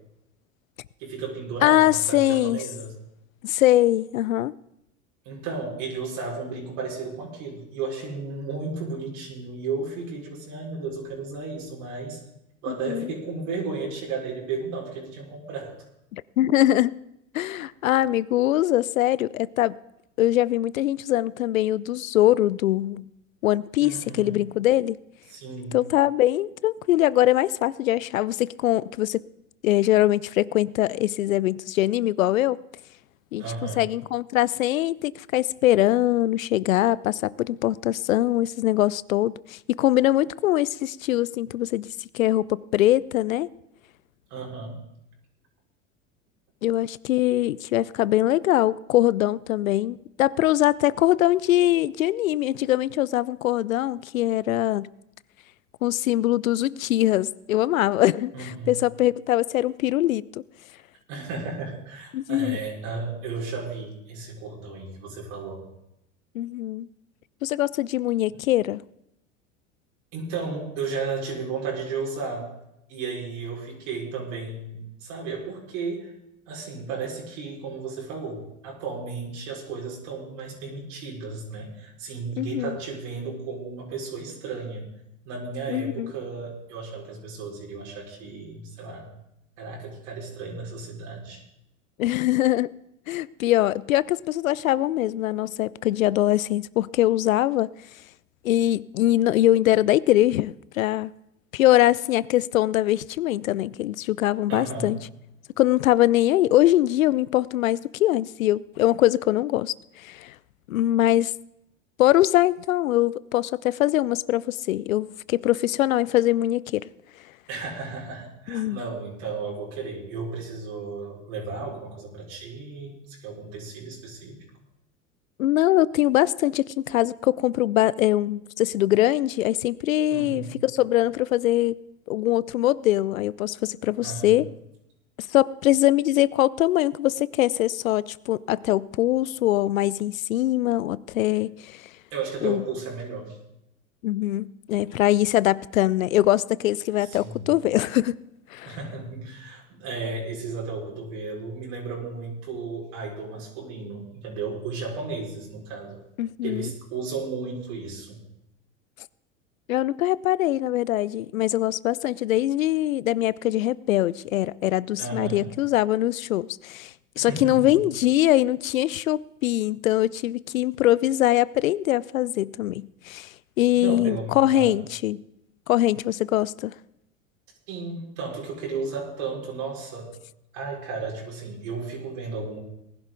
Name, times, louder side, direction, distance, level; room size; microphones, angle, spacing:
voice 1, 1.0-2.9 5.3-12.2 12.6-15.7 23.8-24.4 25.3-25.8 33.4-33.8 44.3-44.8 58.3-58.7 61.1-65.6 70.1-72.5 72.9-76.1 76.5-84.9 85.3-89.1 89.6-91.4 104.5-105.0 117.5-124.4 130.1-130.5 134.0-134.4 142.1-143.4 147.0-147.5 148.7-156.0 156.4-158.2 165.0-165.5 167.2-167.8 173.8-174.7 177.7-180.1 180.5-182.6, right 4 dB, 65° right, 5.2 m, -34 dB
voice 2, 1.6-2.6 3.4-4.5 12.8-13.1 16.1-16.9 17.3-19.8 20.2-23.0 23.4-25.0 25.7-29.2 29.6-32.6 33.3-33.4 33.8-43.5 46.6-54.9 55.8-60.2 62.1-62.6 66.3-66.9 67.4-68.8 82.4-82.8 85.7-86.1 92.0-92.7 93.1-97.7 98.4-101.1 101.5-105.0 105.6-109.7 110.0-110.3 110.7-111.3 112.0-116.9 118.5-118.8 125.4-131.7 132.1-134.4 135.2-141.8 142.4-142.6 144.0-148.1 148.5-148.8 156.2-156.7 159.7-173.3 173.6-175.2 175.7-176.7, left 14 dB, 85° left, 0.5 m, -22 dB
19.0 x 11.5 x 3.9 m
hypercardioid pair, 85°, 39 cm